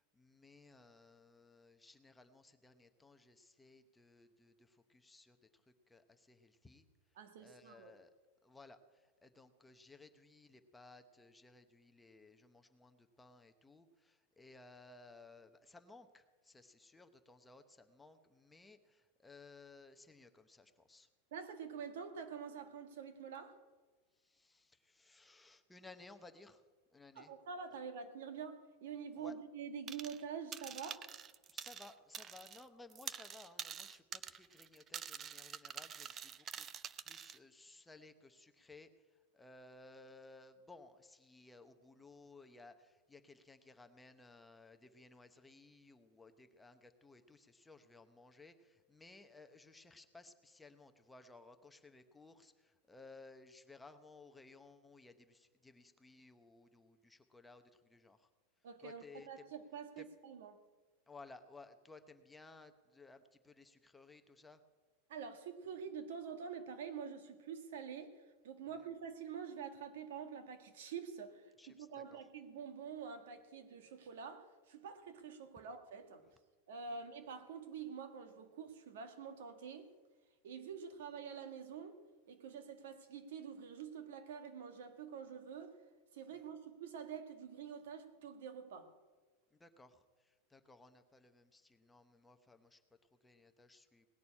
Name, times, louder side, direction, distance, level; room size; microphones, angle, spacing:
voice 1, 0.0-5.6 5.9-6.9 7.4-8.1 8.4-21.1 24.2-26.6 26.9-27.3 29.1-29.3 31.5-36.7 37.0-58.3 58.8-59.5 60.0-60.1 61.1-64.6 68.8-68.9 71.6-72.2 76.9-77.0 86.3-86.4 89.5-92.8 93.2-94.1, left 3 dB, 5° left, 0.8 m, -59 dB
voice 2, 7.2-7.9 21.3-23.6 27.1-31.0 58.6-60.6 65.1-76.2 76.7-79.9 80.4-82.0 82.3-85.8 86.1-88.9, right 6 dB, 80° right, 1.6 m, -47 dB
sound 1, 29.9-30.2 30.5-32.6 32.9-37.4, right 8 dB, 25° right, 0.4 m, -47 dB
18.5 x 6.7 x 9.7 m
supercardioid pair, 150°, 0 cm